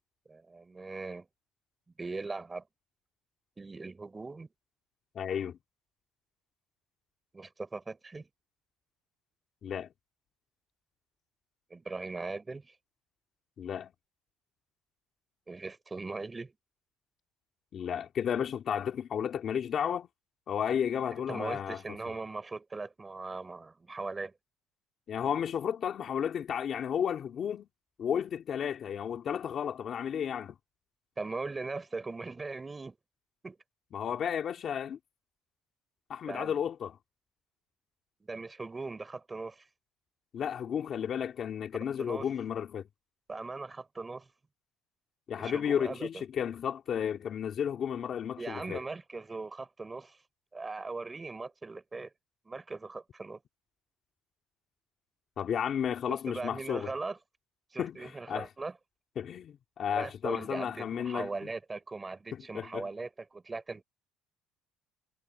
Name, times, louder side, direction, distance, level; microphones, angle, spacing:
voice 1, 0.3-1.3 2.0-2.6 3.6-4.5 7.3-8.3 11.7-12.8 15.5-16.5 21.0-24.3 31.2-33.0 33.4-33.6 36.3-36.5 38.3-39.6 42.0-42.3 43.3-44.3 45.4-46.2 48.4-50.2 50.5-52.1 52.4-53.4 56.1-57.2 57.7-58.8 59.9-63.8, right 3 dB, 15° right, 4.8 m, -39 dB
voice 2, 5.1-5.6 9.6-9.9 13.6-13.9 17.7-20.1 20.5-21.8 25.1-27.7 28.0-30.6 33.9-35.0 36.1-37.0 40.3-42.8 45.3-48.8 55.4-56.9 57.8-58.5 59.2-61.3 62.3-62.9, left 8 dB, 40° left, 2.6 m, -33 dB
cardioid pair, 150°, 0 cm